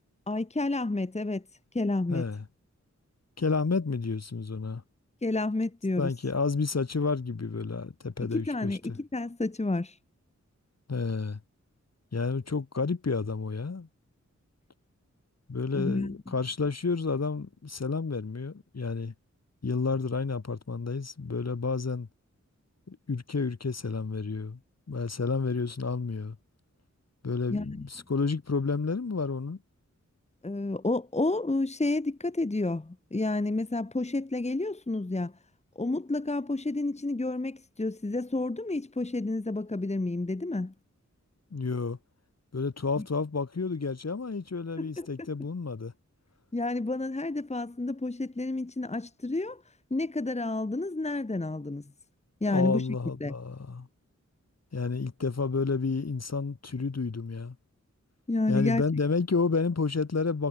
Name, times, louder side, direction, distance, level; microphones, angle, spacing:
voice 1, 0.3-1.4 1.7-2.2 5.2-6.1 8.2-10.0 15.7-16.3 27.5-27.8 30.4-35.3 35.7-40.7 43.0-43.1 44.8-45.3 46.5-49.6 49.9-51.9 52.4-52.8 53.2-53.3 58.3-58.8, left 2 dB, 20° left, 1.3 m, -30 dB
voice 2, 2.1-2.4 3.4-4.8 6.0-9.0 10.9-11.4 12.1-13.9 15.5-19.1 19.6-22.1 22.9-24.6 24.9-26.3 27.2-29.6 41.5-42.0 42.5-45.9 52.5-53.9 54.7-57.6 58.5-60.5, left 4 dB, 60° left, 3.2 m, -30 dB
wide cardioid pair, 85°, 29 cm